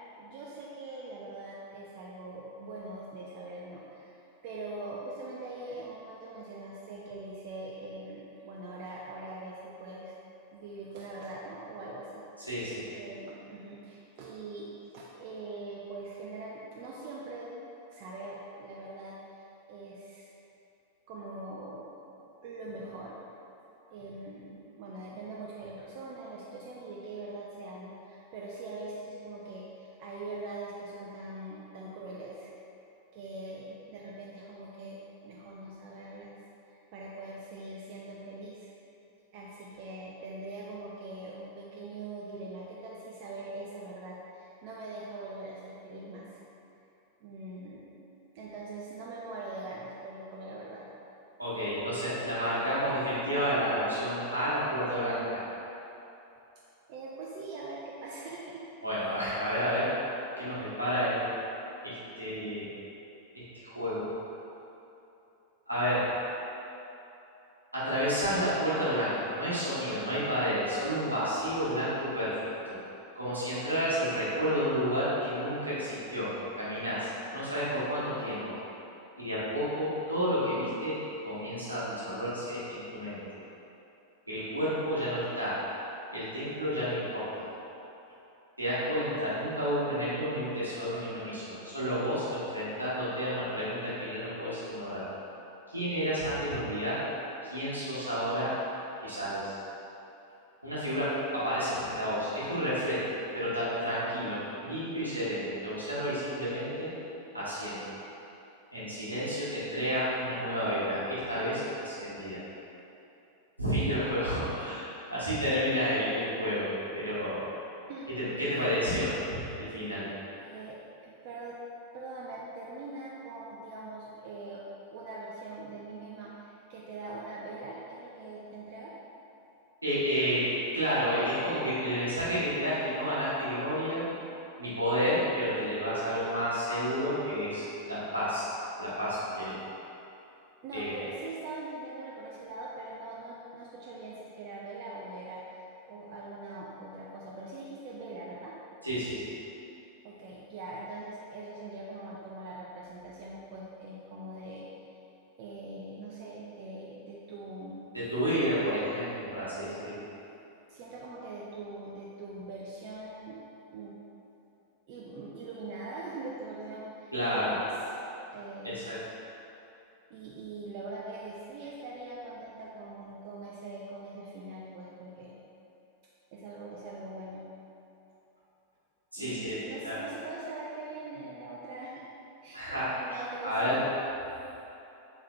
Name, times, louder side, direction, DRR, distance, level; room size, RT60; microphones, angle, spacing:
voice 1, 0.2-4.1 4.4-10.1 10.5-12.2 12.9-17.5 17.9-20.3 21.1-21.9 22.4-23.2 23.9-32.5 33.1-36.4 36.9-38.7 39.3-46.4 47.2-47.9 48.3-50.9 56.9-58.6 117.9-118.6 120.4-121.6 121.9-124.6 124.9-128.9 140.6-148.5 150.0-155.0 155.4-157.9 159.5-159.8 160.7-163.4 163.7-164.0 164.9-167.8 168.3-168.8 170.1-175.4 176.3-177.5 179.2-182.1 182.4-183.8, right 2 dB, 45° right, -4 dB, 0.4 m, -42 dB
voice 2, 12.4-12.8 51.4-55.4 58.8-59.9 60.4-61.3 61.8-62.7 63.3-64.1 65.7-66.0 67.7-72.3 72.7-72.8 73.1-78.5 79.2-80.9 81.2-83.2 84.3-85.5 86.1-87.3 88.6-95.0 95.7-97.0 97.4-98.5 99.0-99.5 100.6-103.0 103.3-106.9 107.3-107.8 108.7-112.4 113.6-117.4 118.3-120.1 129.8-130.4 130.7-134.0 134.6-138.5 138.7-139.5 140.7-141.0 148.8-149.3 157.9-160.0 167.1-167.5 168.6-169.0 179.1-179.6 179.8-180.0 182.5-183.8, equal, 85° right, -10 dB, 1.2 m, -31 dB
3.6 x 3.3 x 3.2 m, 2.9 s
figure-of-eight pair, 90°, 0 cm